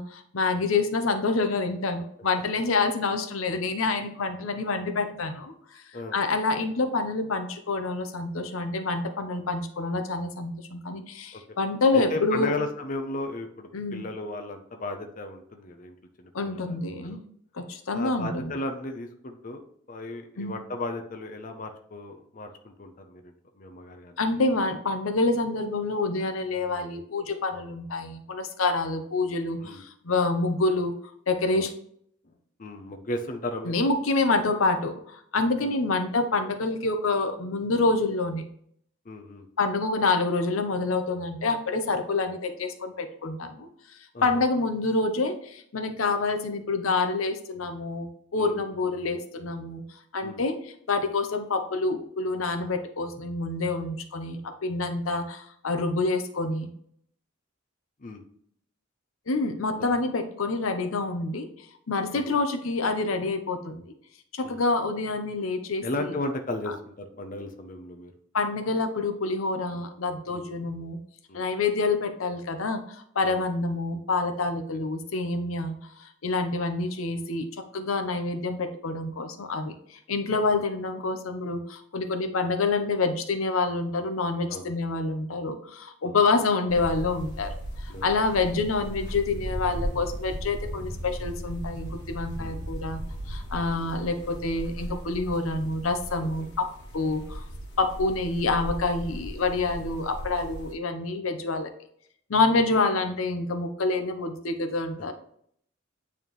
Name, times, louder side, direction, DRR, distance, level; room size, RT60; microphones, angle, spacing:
voice 1, 0.0-5.8 6.1-12.5 13.7-14.0 16.3-17.2 17.5-18.5 20.4-20.6 24.2-30.9 31.3-31.7 33.6-38.4 39.6-43.7 44.2-49.8 50.1-56.7 59.3-61.5 61.9-63.9 64.3-66.1 66.7-66.8 68.3-71.0 71.3-93.0 93.3-96.7 96.9-97.4 97.8-101.7 102.3-105.1, left 3 dB, 90° left, 7 dB, 0.7 m, -27 dB
voice 2, 11.9-17.2 17.9-24.2 29.6-29.8 31.5-31.7 32.6-33.7 35.6-35.7 39.1-39.4 44.1-44.3 48.4-48.6 50.2-50.4 58.0-58.2 59.8-59.9 62.1-62.2 64.4-64.6 65.8-68.1 70.3-70.5 71.3-71.4 73.2-73.3 84.5-84.7 86.1-86.2 87.9-88.1 92.4-92.6 93.6-93.9 96.2-96.5, left 2 dB, 40° left, 4 dB, 0.6 m, -35 dB
sound 1, 86.7-100.7, equal, 55° left, 1.5 m, -37 dB
9.0 x 3.5 x 3.1 m, 0.66 s
head